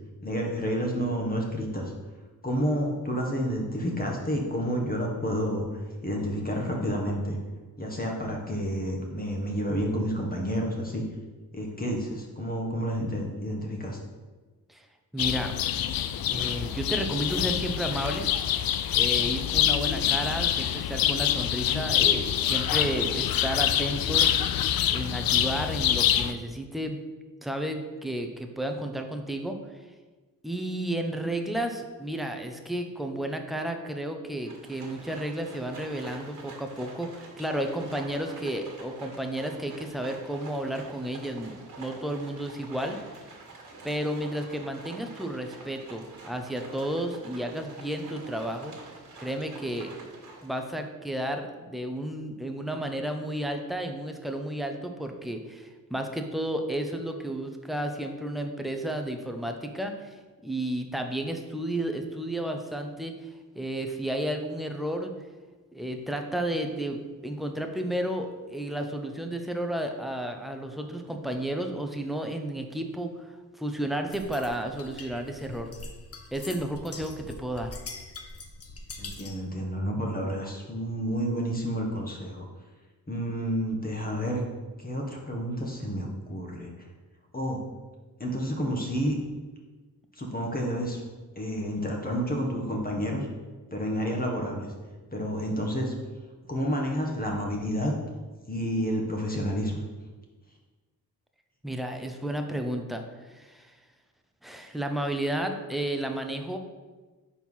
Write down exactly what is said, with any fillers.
de reglas no, no escritas. ¿Cómo tú las identificaste y cómo yo las puedo identificar rápidamente? Ya sea para que me, me lleve bien con mis compañeros, así. Eh, ¿Qué dices? ¿Cómo, cómo las identificaste? Mira, eh, yo te recomiendo ser siempre amable, eh, ir con una buena cara, siempre estar con una sonrisa, eh, siempre estar atento en ayudar en lo que necesite, sabe que, que puedan contar contigo. Y en reglas, mira, es que con buena cara creo que, que muchas reglas se van revelando poco a poco. Claro, hay compañeros que o compañeras que hay que saber cómo hablar con ellas, no todo el mundo es igual, pero mientras que mantengas tu respeto hacia todos y hagas bien tu trabajo, créeme que vas a quedar de un, en una manera muy alta, en un escalón muy alto, porque más que todo eso es lo que busca siempre una empresa de informática. Y también estudia, estudia bastante eh, si hay algún error, eh, trata de, de encontrar primero eh, la solución de ese error a, a, a los otros compañeros, o si no en equipo fusionarse para solucionar ese error. Es el mejor consejo que te puedo dar. Entiendo, entiendo, no, pues la verdad es muy buenísimo el consejo. Mm, deja ver qué otra pregunta se me ocurre. Oh, entonces como si supongo que debes eh, interactuar mucho con tus compañeros, pero en áreas laborables. Pero entonces, ¿cómo manejas la amabilidad y el profesionalismo? Mira, es buena pregunta. La amabilidad eh, la manejo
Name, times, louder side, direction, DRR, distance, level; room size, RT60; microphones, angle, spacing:
voice 1, 0.2-1.9 2.4-7.4 7.8-11.0 11.5-14.0 79.0-82.5 83.1-84.4 84.8-86.7 87.3-87.6 88.2-89.2 90.2-91.0 91.3-93.3 93.7-94.7 95.1-95.9 96.5-97.9 98.5-99.8, equal, 25° left, 0 dB, 1.5 m, -30 dB
voice 2, 15.1-15.5 16.3-18.3 18.9-24.3 24.9-27.0 27.4-29.6 30.4-43.0 43.8-48.7 49.2-49.9 50.4-60.1 60.4-63.2 63.5-65.1 65.7-75.7 76.3-77.7 101.6-103.0 103.3-103.7 104.4-106.6, right 1 dB, ahead, 4 dB, 0.8 m, -32 dB
Birds in park, 15.2-26.3, left 10 dB, 70° left, 0.5 m, -26 dB
Livestock farm animals working animals, 34.4-50.8, right 3 dB, 55° right, 1.9 m, -47 dB
sound 1, 74.1-79.5, left 3 dB, 40° left, 0.8 m, -43 dB
4.5 x 4.4 x 5.5 m, 1.3 s
cardioid pair, 60°, 37 cm